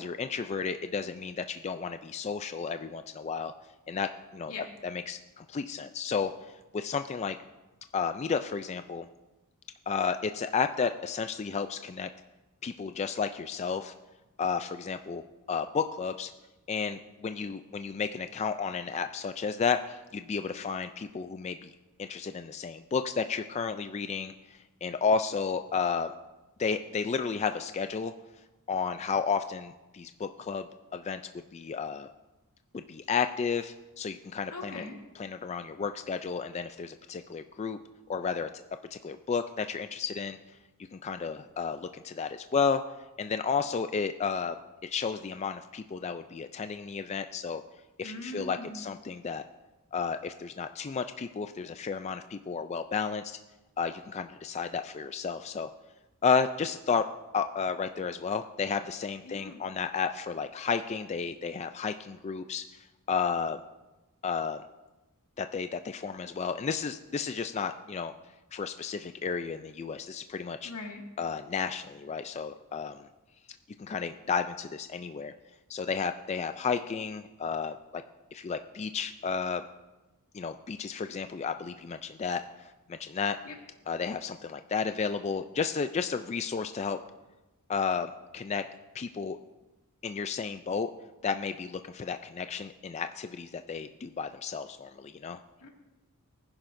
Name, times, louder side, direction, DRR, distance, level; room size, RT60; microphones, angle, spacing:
voice 1, 0.0-3.5 3.9-4.5 4.8-6.3 6.7-7.4 7.9-9.1 9.9-12.1 12.6-13.9 14.4-15.2 15.5-16.3 16.7-21.7 22.0-26.1 26.6-28.1 28.7-30.7 30.9-31.2 31.5-32.1 32.7-34.8 35.2-37.8 38.1-38.5 38.9-40.4 40.9-42.8 43.2-44.6 44.8-47.6 48.0-49.5 49.9-53.4 53.8-55.7 56.2-57.1 57.3-63.6 64.2-64.6 65.4-68.1 68.5-70.7 71.2-73.0 73.8-75.3 75.7-78.0 78.3-79.6 80.3-83.4 83.9-87.0 87.7-88.6 88.9-89.4 90.0-90.9 91.2-95.4, left 5 dB, 30° left, 8 dB, 0.3 m, -32 dB
voice 2, 34.5-35.0 48.0-48.9 59.2-59.6 70.6-71.0 83.4-83.5 95.6-95.7, left 2 dB, 85° left, 1 dB, 2.0 m, -41 dB
19.5 x 10.5 x 2.6 m, 1.1 s
head